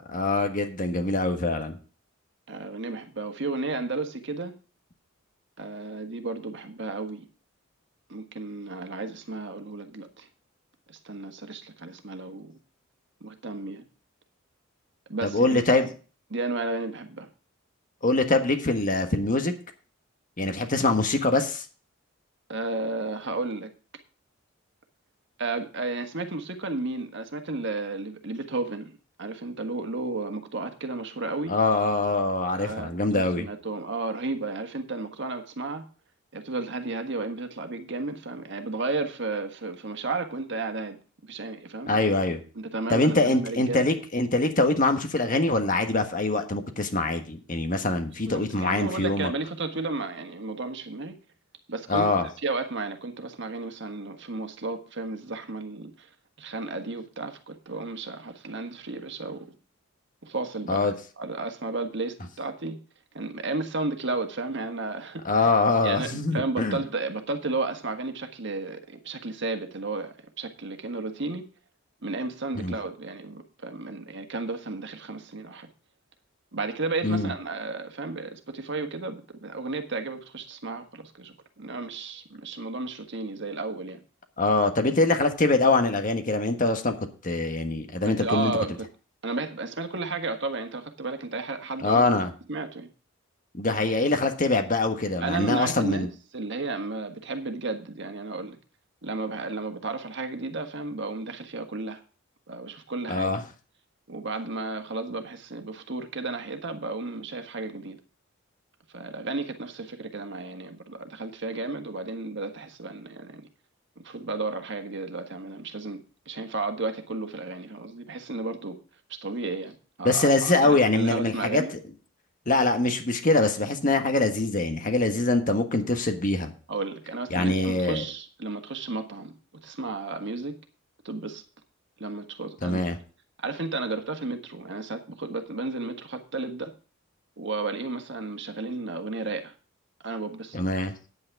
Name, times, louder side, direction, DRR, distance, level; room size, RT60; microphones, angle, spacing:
voice 1, 0.1-1.8 15.2-15.9 18.0-19.5 20.4-21.6 31.5-33.5 41.9-42.4 42.9-49.3 51.9-52.3 60.7-60.9 65.2-66.8 72.5-72.7 77.0-77.3 84.4-88.5 91.8-92.3 93.6-96.1 103.1-103.4 120.0-121.6 122.5-126.5 127.3-128.0 132.6-133.0 140.5-140.9, left 2 dB, 40° left, 6 dB, 1.5 m, -24 dB
voice 2, 2.5-4.5 5.6-7.3 8.1-10.3 10.9-12.5 13.2-13.8 15.1-15.6 16.3-17.3 22.5-23.7 25.4-28.9 29.2-31.5 32.5-35.8 36.3-41.0 41.2-42.0 42.5-43.9 48.3-51.1 51.7-52.1 52.4-56.1 56.4-59.5 60.2-60.9 61.2-62.8 63.1-65.5 65.8-71.4 72.0-75.7 76.5-84.0 88.0-88.9 89.2-92.0 92.5-92.9 95.2-96.1 96.3-98.6 99.0-102.0 102.5-103.3 104.1-108.0 108.9-113.5 114.0-118.8 119.1-121.7 126.7-129.3 129.6-130.5 131.0-131.4 132.0-132.8 133.4-136.7 137.4-139.5 140.0-140.6, right 3 dB, 60° right, 6 dB, 1.6 m, -33 dB
9.7 x 8.7 x 4.7 m, 0.36 s
head